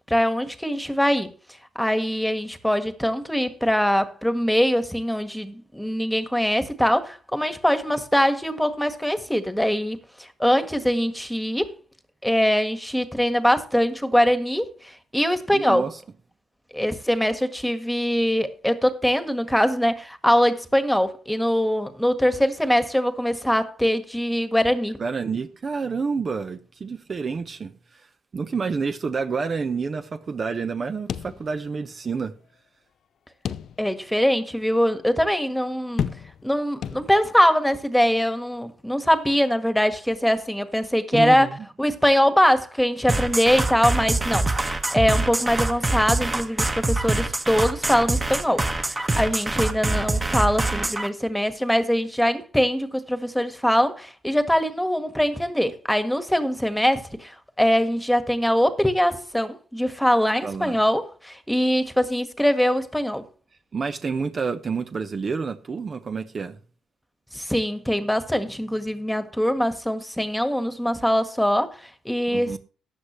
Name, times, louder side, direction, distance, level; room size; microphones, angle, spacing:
voice 1, 0.1-1.3 1.7-11.7 12.2-15.9 16.7-25.0 33.8-36.1 36.4-41.5 41.8-63.2 67.3-72.6, equal, 5° left, 1.6 m, -22 dB
voice 2, 15.5-16.0 25.0-28.1 28.3-32.3 41.1-41.5 60.4-60.8 63.7-66.6 72.3-72.6, right 5 dB, 45° right, 0.9 m, -29 dB
sound 1, 31.1-32.0 32.3-32.4 33.4-34.1 34.6-34.7 36.0-36.5 36.8-37.5, left 8 dB, 65° left, 0.6 m, -31 dB
sound 2, 43.1-51.1, right 2 dB, 20° right, 1.5 m, -24 dB
15.0 x 9.9 x 3.2 m
supercardioid pair, 65°, 0 cm